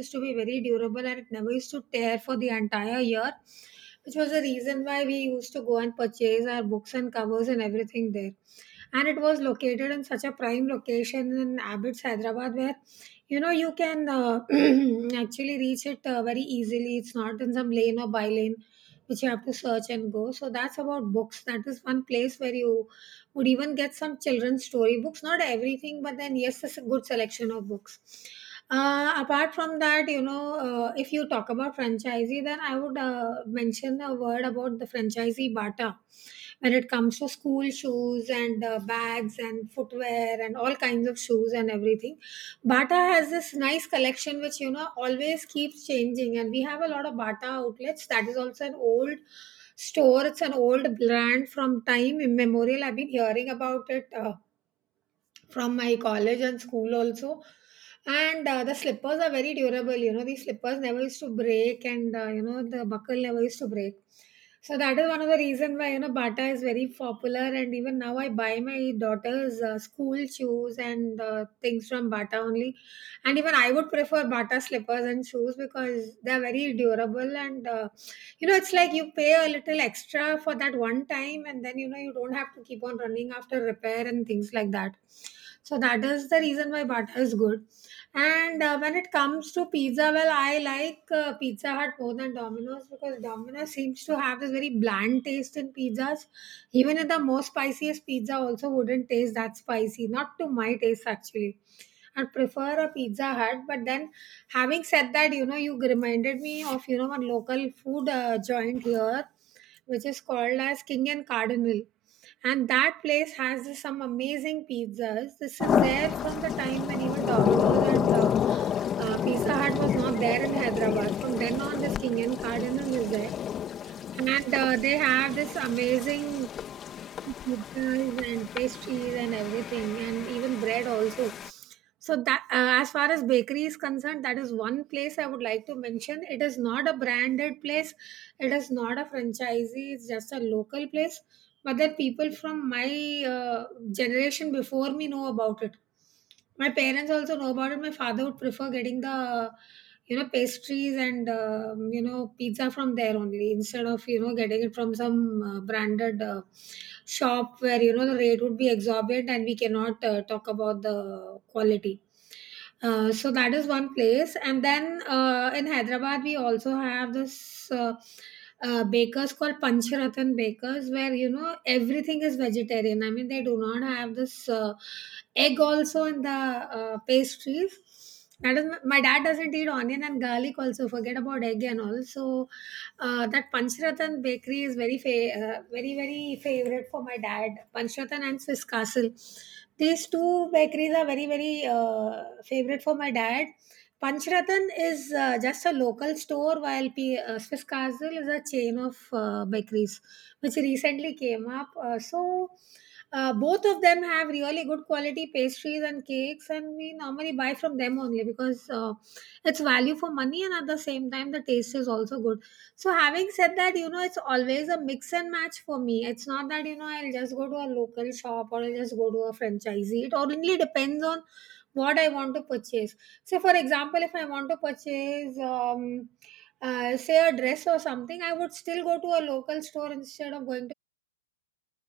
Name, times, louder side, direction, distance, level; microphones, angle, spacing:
voice 1, 0.0-18.6 19.1-54.4 55.5-64.0 64.6-101.5 102.2-109.3 109.9-111.8 112.2-123.3 124.1-126.5 127.2-131.7 132.0-141.2 141.6-145.7 146.6-149.8 150.1-162.0 162.3-193.5 194.0-202.5 202.9-230.7, right 14 dB, 25° right, 2.0 m, -29 dB
sound 1, 115.6-131.5, left 9 dB, 15° left, 1.6 m, -30 dB
hypercardioid pair, 160°, 0 cm